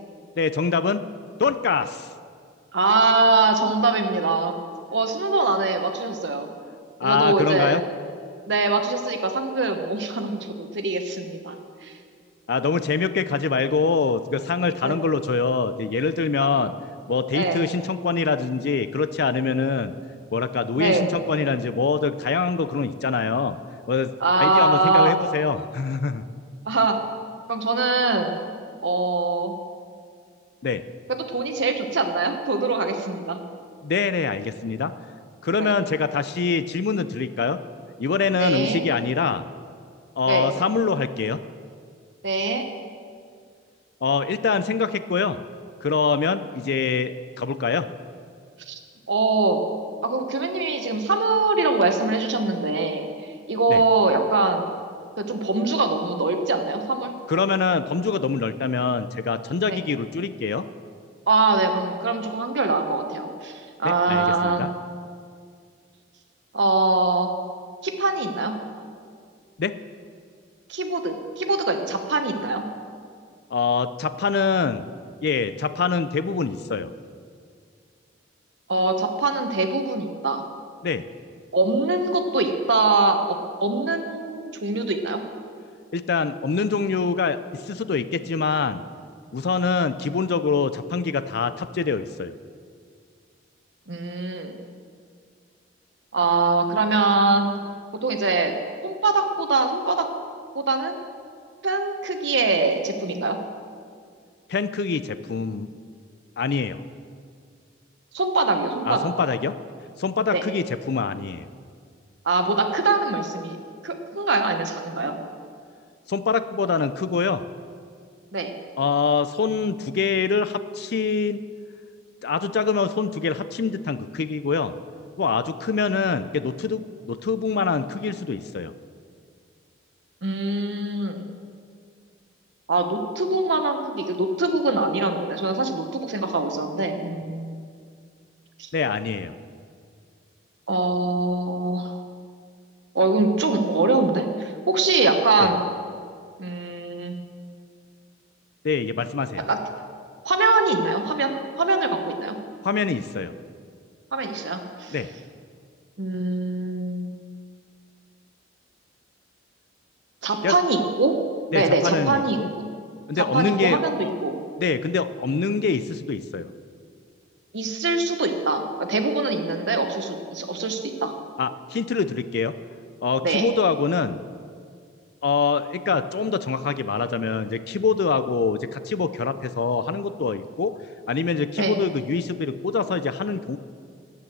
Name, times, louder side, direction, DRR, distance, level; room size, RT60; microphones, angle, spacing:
voice 1, 0.4-1.0 1.4-2.1 7.0-7.8 12.5-16.7 17.1-19.9 20.3-23.6 23.9-26.2 30.6-30.8 33.8-34.9 35.4-37.6 38.0-39.4 40.2-41.4 44.0-45.4 45.8-47.9 53.7-53.8 57.3-60.7 63.8-64.7 69.6-69.7 73.5-74.8 75.2-76.9 80.8-81.1 85.9-88.8 89.3-92.4 104.5-105.7 106.4-106.8 108.9-109.6 110.0-111.5 116.1-117.4 118.8-121.4 122.2-124.7 125.2-128.7 138.7-139.3 145.4-145.5 148.6-149.4 152.6-153.3 154.9-155.1 160.4-160.6 161.5-162.5 163.1-164.1 164.6-166.5 171.4-172.6 173.0-174.2 175.2-180.8 181.1-183.6, left 5 dB, 60° left, 14 dB, 0.4 m, -24 dB
voice 2, 2.7-4.6 4.9-6.5 7.0-7.8 8.5-11.6 11.8-11.9 14.8-15.0 17.3-17.7 20.8-21.1 24.2-25.2 26.7-27.0 27.5-28.4 28.8-29.6 31.1-33.4 35.6-35.7 38.4-38.8 40.3-40.6 42.2-42.7 48.7-48.8 49.1-49.6 50.0-53.1 53.5-54.7 55.2-57.1 59.7-59.8 61.3-63.5 63.8-64.7 66.5-67.3 67.8-68.6 70.7-72.6 78.7-80.4 81.5-85.2 93.9-94.6 96.1-97.5 98.0-98.5 98.8-100.1 100.5-101.0 101.6-103.4 108.1-109.1 110.3-110.4 112.2-113.6 113.8-115.2 118.3-118.5 130.2-131.3 132.7-137.6 138.6-138.7 140.7-141.9 142.9-145.7 146.4-147.2 149.5-149.6 150.2-152.4 154.1-154.9 156.0-157.1 160.2-161.2 161.5-162.7 163.1-164.4 167.5-171.1 173.2-173.5 181.6-181.8, right 3 dB, 70° right, 7 dB, 1.1 m, -23 dB
11.0 x 8.5 x 7.5 m, 2.2 s
head